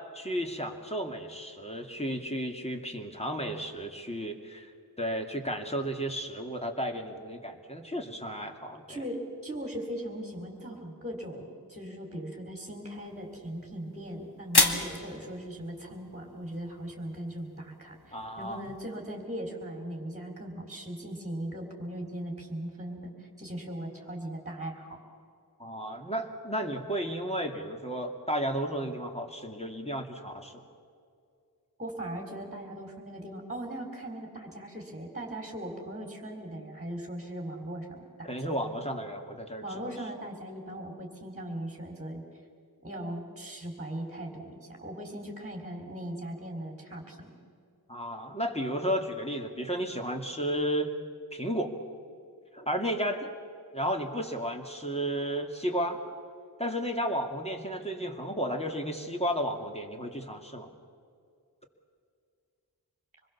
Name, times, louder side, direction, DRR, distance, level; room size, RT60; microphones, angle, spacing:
voice 1, 0.1-4.7 5.0-8.8 18.1-18.6 25.6-30.6 38.2-39.6 47.9-50.9 51.3-51.7 52.5-53.3 53.7-56.0 56.6-60.7, equal, 15° left, 3 dB, 2.6 m, -33 dB
voice 2, 8.9-25.0 31.8-38.3 39.6-42.2 42.8-47.4, right 1 dB, 20° right, 1 dB, 3.7 m, -39 dB
sound 1, 12.9-18.8, left 3 dB, 80° left, 1.8 m, -33 dB
26.0 x 21.0 x 7.2 m, 2.3 s
wide cardioid pair, 45°, 38 cm